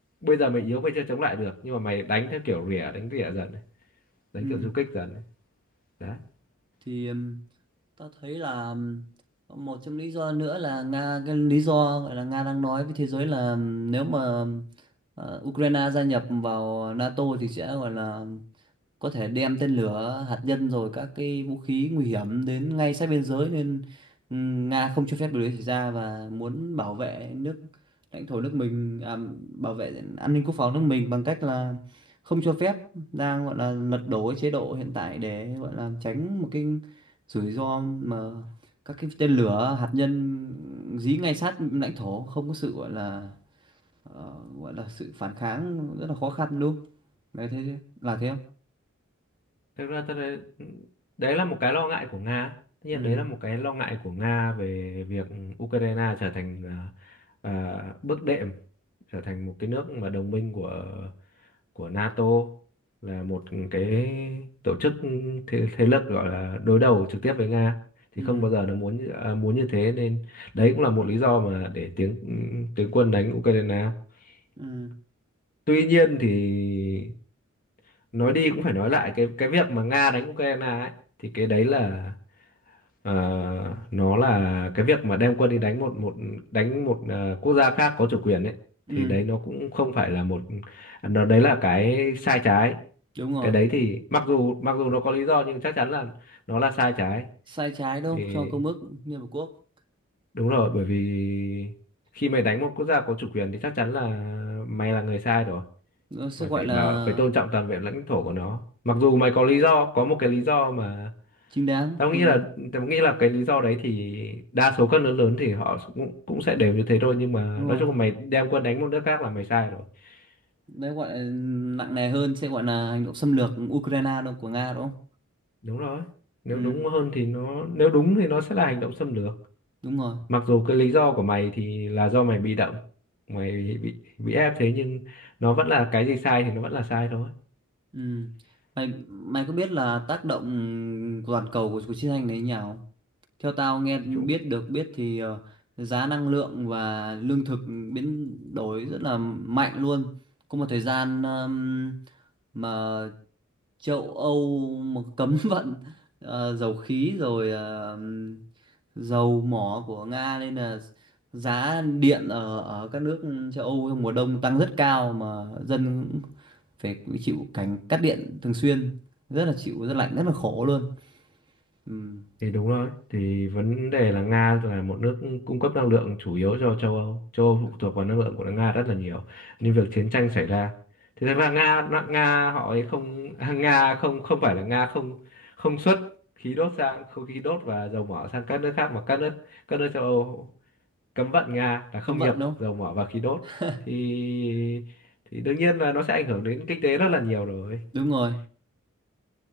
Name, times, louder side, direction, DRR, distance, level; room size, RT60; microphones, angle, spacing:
voice 1, 0.2-3.5 4.3-5.2 6.0-6.2 49.8-50.8 51.2-52.5 52.8-56.9 57.4-58.5 59.1-61.1 61.8-62.5 63.0-67.8 68.2-73.9 75.7-77.1 78.1-80.9 81.3-82.1 83.0-88.5 89.0-92.8 93.4-96.1 96.5-97.3 98.1-98.5 100.3-101.7 102.2-105.6 106.4-111.1 112.0-119.8 125.6-126.1 126.5-129.3 130.3-132.8 133.3-133.9 134.2-137.3 144.1-144.2 172.4-180.7 181.2-186.0 186.4-190.5 191.2-193.4 193.9-194.8 195.3-197.8, left 2 dB, 45° left, 5 dB, 1.9 m, -24 dB
voice 2, 4.4-4.7 6.9-7.4 8.0-9.1 9.5-14.6 15.2-18.4 19.0-23.8 24.3-27.6 28.1-31.8 32.3-36.8 37.3-38.5 38.9-43.3 44.1-46.8 47.3-48.4 52.9-53.2 68.2-68.5 74.6-74.9 88.9-89.2 93.2-93.5 97.5-99.5 106.1-107.2 111.5-112.4 117.6-117.9 120.7-124.9 126.5-126.7 129.8-130.2 137.9-138.3 138.8-142.8 143.4-145.4 145.8-150.1 150.5-151.9 152.5-153.1 153.8-155.9 156.2-158.4 159.0-160.8 161.3-166.3 166.8-168.9 169.3-170.9 171.9-172.2 192.1-192.5 193.5-193.8 197.9-198.4, right 1 dB, 25° right, 5 dB, 1.7 m, -27 dB
30.0 x 10.5 x 3.8 m, 0.41 s
head